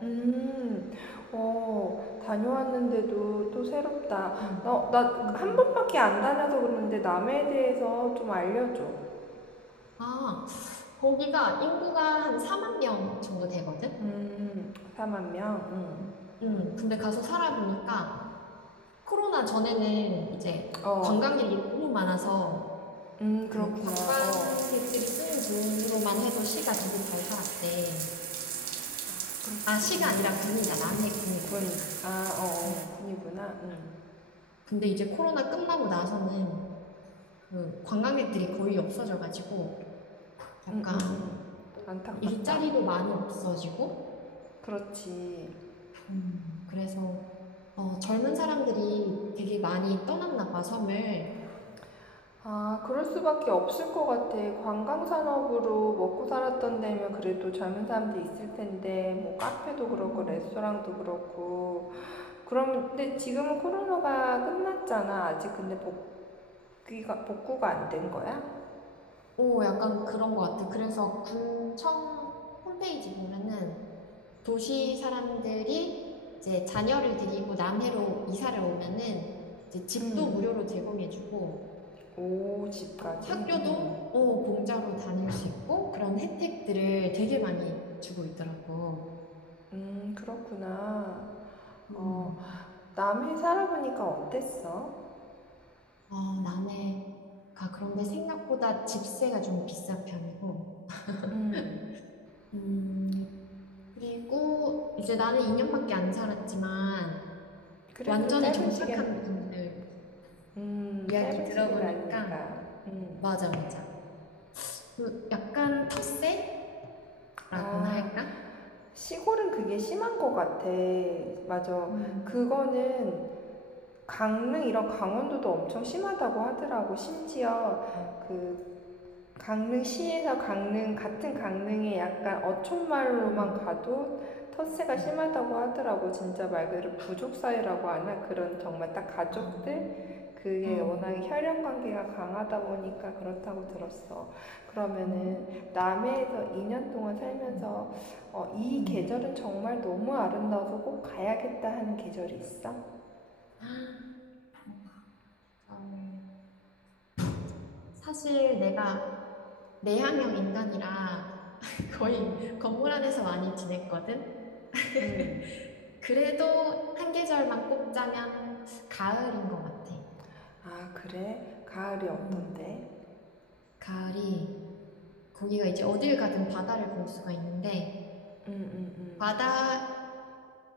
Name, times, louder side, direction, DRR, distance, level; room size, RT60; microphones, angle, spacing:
voice 1, 0.0-9.0 14.0-14.7 15.0-16.1 20.8-21.2 23.2-24.6 28.6-30.4 31.4-33.9 40.7-41.4 41.9-42.2 42.5-42.6 44.6-45.5 51.5-51.6 52.0-52.2 52.4-66.0 66.9-68.5 80.0-80.4 82.2-83.9 89.7-91.3 91.9-92.7 93.0-94.9 101.3-101.8 108.0-109.1 110.6-113.2 117.5-118.4 119.0-123.3 124.1-128.0 128.3-128.6 129.4-139.9 140.4-152.8 162.0-162.3 165.0-165.4 170.4-171.4 171.7-172.8 178.5-179.2, equal, 5° left, 3 dB, 0.6 m, -32 dB
voice 2, 5.2-5.6 10.0-13.9 16.0-16.1 16.4-18.1 19.1-20.6 21.0-22.7 23.6-28.1 29.7-31.5 32.6-32.7 34.7-36.6 37.5-39.7 40.4-40.5 40.8-41.2 41.8-43.9 45.9-47.2 47.8-51.3 59.4-59.5 59.9-60.4 69.4-72.3 72.6-73.8 74.4-75.9 76.4-79.3 79.7-81.6 83.0-89.0 91.9-92.4 96.1-97.0 97.6-101.7 102.5-103.3 104.0-107.2 108.1-109.8 111.1-112.4 113.2-113.9 114.6-116.4 117.5-118.3 121.9-122.4 127.9-128.1 129.4-129.5 133.3-133.6 139.3-139.9 140.6-141.1 145.0-145.4 147.5-147.7 148.7-149.1 153.6-154.1 154.5-154.8 155.7-156.2 157.2-157.4 158.0-159.0 159.8-161.3 161.6-164.2 164.7-165.7 166.0-170.0 172.1-172.5 173.8-174.5 175.3-177.9 179.2-179.8, left 3 dB, 80° left, 7 dB, 0.6 m, -31 dB
sound 1, 23.9-32.9, right 9 dB, 45° right, 0.6 m, -37 dB
16.5 x 6.6 x 2.9 m, 2.5 s
head